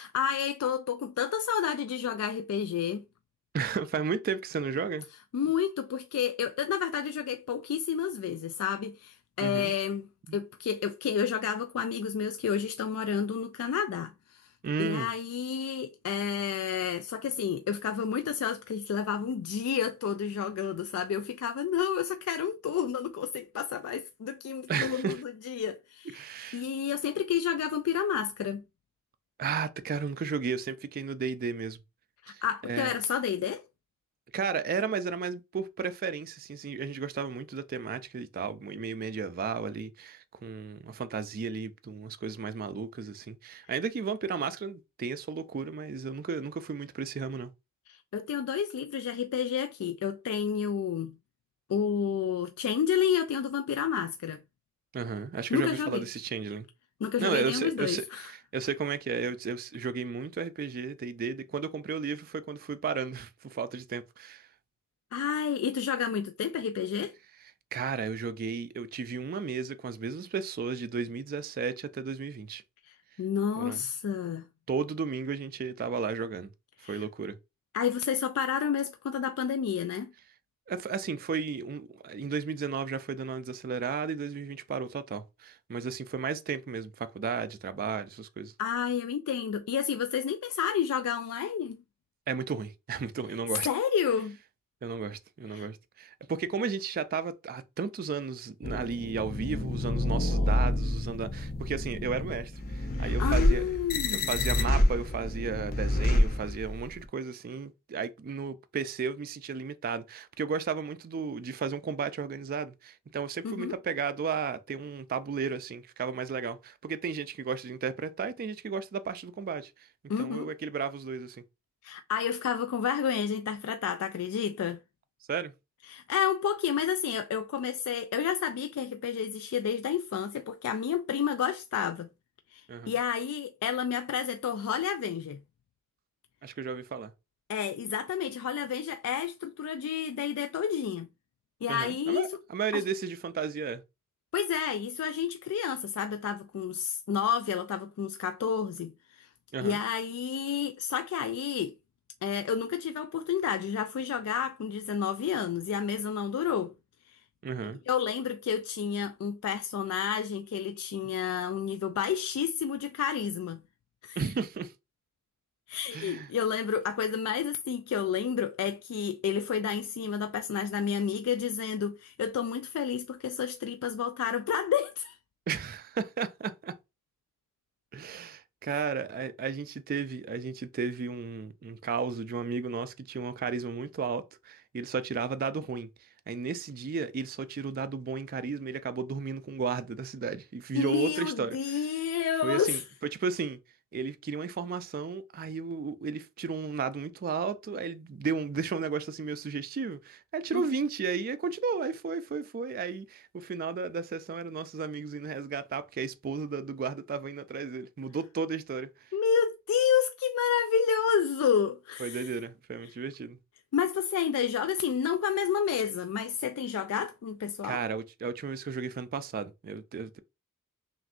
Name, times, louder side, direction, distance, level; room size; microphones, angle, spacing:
voice 1, 0.0-3.0 5.3-10.1 10.3-14.4 14.8-26.2 26.5-28.6 32.2-33.6 47.9-51.2 51.7-54.4 55.5-56.0 57.0-58.2 65.1-67.1 72.9-74.5 76.8-77.0 77.7-80.1 88.6-91.8 93.6-94.4 95.5-95.7 103.0-104.3 113.4-113.8 120.1-120.5 121.8-124.8 125.9-132.1 132.5-135.4 137.5-141.1 141.6-142.3 142.7-142.8 144.3-149.3 149.6-151.7 152.2-156.7 157.9-163.6 164.0-164.2 165.7-175.2 190.7-192.8 200.5-200.6 209.1-212.2 213.7-217.8, left 8 dB, 90° left, 0.3 m, -30 dB
voice 2, 3.5-5.1 9.4-9.7 10.3-10.4 14.6-15.1 24.7-25.2 26.1-26.6 29.4-31.8 32.3-32.9 34.3-47.5 54.9-56.7 57.2-64.5 67.7-72.6 73.6-73.9 74.7-76.5 76.8-77.4 80.7-88.5 92.3-93.7 94.8-103.6 104.1-119.7 120.2-121.4 125.3-125.5 132.7-132.9 136.4-137.1 141.7-143.8 149.5-149.8 157.4-157.8 161.0-161.1 164.2-164.7 165.9-166.3 175.5-176.7 177.9-185.9 186.3-191.9 192.4-192.8 193.1-193.6 193.9-208.9 212.0-213.4 217.6-220.2, right 5 dB, 40° right, 0.3 m, -34 dB
sound 1, 98.6-107.0, left 1 dB, 45° left, 0.6 m, -28 dB
5.9 x 2.6 x 2.5 m
head